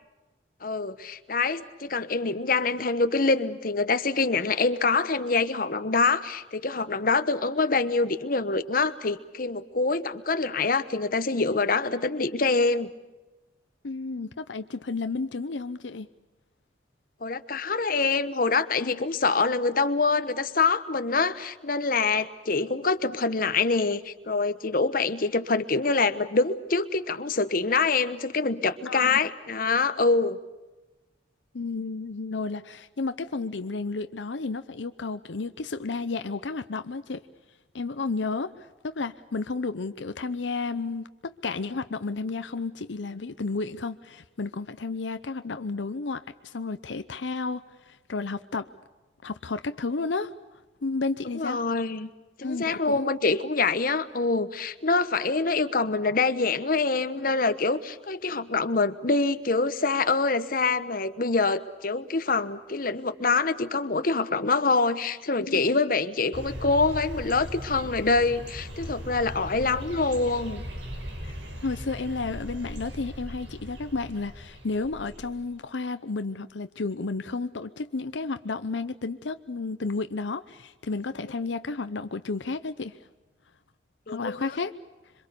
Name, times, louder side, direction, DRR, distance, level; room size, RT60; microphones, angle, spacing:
voice 1, 0.6-12.9 17.2-30.4 51.2-52.1 52.4-70.6 84.1-84.6, left 3 dB, 50° left, 11 dB, 1.1 m, -25 dB
voice 2, 13.8-16.1 18.8-18.9 28.8-29.2 31.5-37.2 37.7-48.7 49.2-50.3 50.8-51.6 52.4-53.1 65.5-65.6 71.2-71.3 71.6-83.0 84.1-84.7, left 3 dB, 85° left, 11 dB, 0.8 m, -32 dB
sound 1, 66.3-75.5, equal, 85° right, 5.2 m, -39 dB
26.5 x 24.5 x 6.9 m, 1.1 s
head